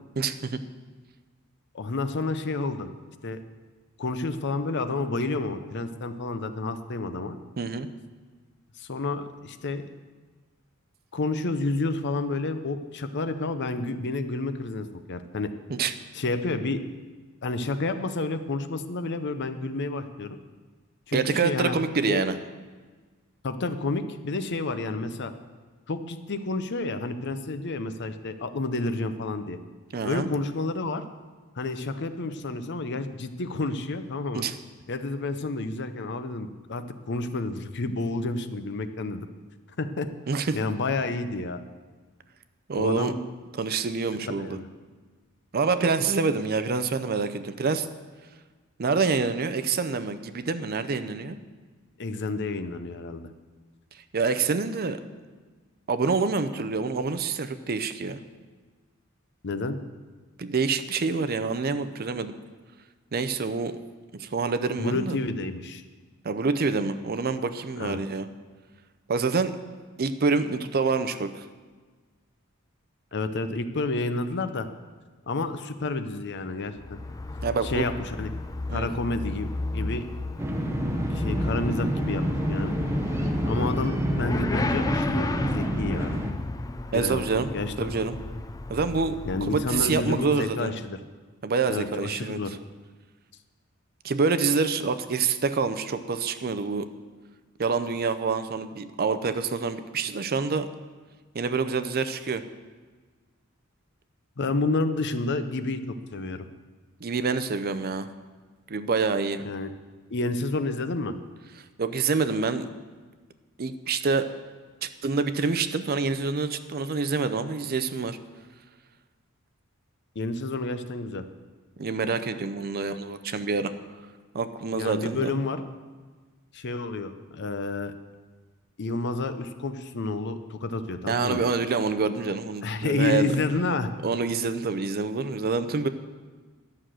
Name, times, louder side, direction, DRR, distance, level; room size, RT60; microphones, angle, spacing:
voice 1, 0.2-0.6 7.6-7.9 15.7-15.9 21.1-22.3 29.9-30.3 34.3-34.5 40.3-40.6 42.7-43.1 43.6-44.6 45.5-47.9 48.8-51.4 54.1-55.0 55.9-58.2 60.4-62.3 63.1-63.7 64.1-65.2 66.2-68.3 69.1-69.5 70.0-71.5 77.4-77.9 78.7-78.9 86.9-87.5 87.8-88.2 88.7-90.7 91.4-92.6 94.0-96.9 97.6-100.7 101.3-102.4 107.0-108.1 108.7-109.4 111.8-112.7 113.6-114.3 114.8-118.2 121.8-123.7 124.3-125.3 131.1-133.3 134.0-135.9, right 4 dB, 45° right, 11 dB, 0.6 m, -26 dB
voice 2, 1.7-2.9 3.2-3.4 4.0-7.4 8.8-9.8 11.1-15.5 16.1-16.8 17.4-20.4 21.1-21.8 22.0-22.3 23.4-25.3 25.9-29.6 30.0-31.0 31.6-34.4 34.9-39.3 39.8-40.1 40.5-41.6 42.8-43.2 44.4-44.7 52.0-53.2 59.4-59.8 64.8-65.8 67.8-68.0 73.1-74.7 75.3-77.0 77.6-78.3 78.7-80.1 81.1-82.8 83.4-86.1 86.9-87.9 89.2-91.0 91.7-92.5 104.4-106.5 109.4-109.7 110.1-111.1 120.2-121.2 124.7-125.6 126.5-127.9 128.8-131.4 132.6-133.9, left 3 dB, 55° left, 10 dB, 0.7 m, -30 dB
Motorcycle / Accelerating revving vroom, 76.7-90.5, left 2 dB, 15° left, 0.4 m, -33 dB
sound 1, 80.4-86.3, equal, 10° right, 0.7 m, -28 dB
11.5 x 6.5 x 7.5 m, 1.4 s
head